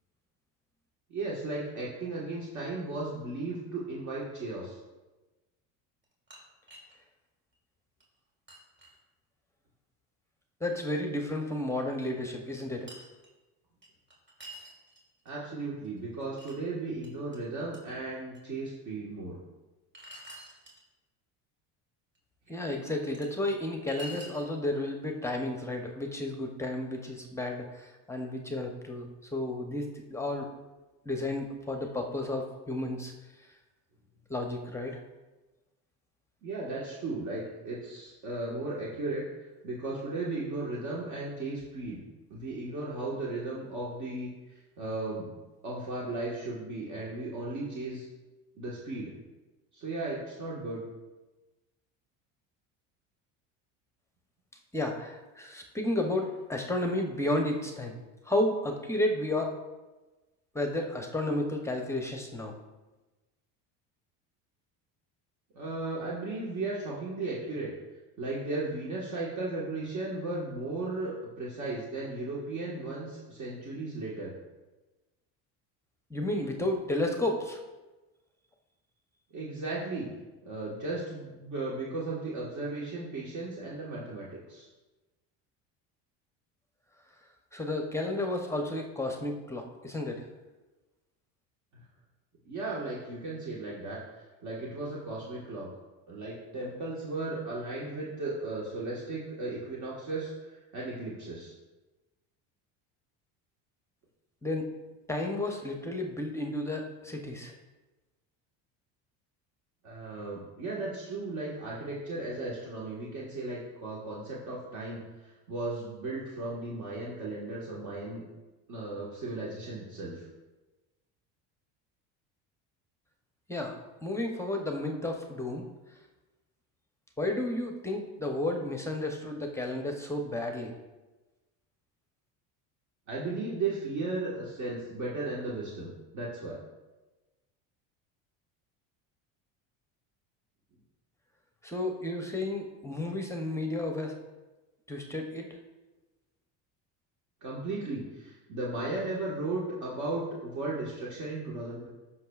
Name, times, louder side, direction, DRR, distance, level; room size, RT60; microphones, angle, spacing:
voice 1, 1.1-4.8 15.2-19.4 36.4-39.2 39.6-42.0 42.3-44.3 44.8-45.4 45.6-48.1 48.6-49.1 49.7-50.8 65.5-67.7 68.2-74.3 79.3-80.1 80.4-84.7 92.4-95.7 96.1-101.5 109.8-118.2 118.7-120.3 133.1-136.6 147.4-151.9, right 2 dB, 55° right, -5 dB, 1.5 m, -36 dB
sound 1, 6.0-7.0 7.5-7.6 8.0-8.1 8.5-9.0 10.8-10.9 11.7-11.8 12.9-13.3 13.8-15.3 15.8-16.6 17.0-17.4 17.7-17.8 18.3-18.4 19.9-20.8 22.1-22.2 22.8-23.3 23.9-24.5, equal, 30° right, 2.0 m, -47 dB
voice 2, 10.6-12.9 22.5-30.5 31.1-33.1 34.3-35.0 54.7-58.0 58.2-59.5 60.5-62.5 76.1-77.6 87.5-90.3 104.4-104.7 105.1-107.5 123.5-125.7 127.2-130.7 141.6-144.2 144.9-145.5, left 1 dB, 10° left, 3 dB, 0.7 m, -32 dB
13.5 x 5.7 x 2.4 m, 1.2 s
cardioid pair, 135°, 35 cm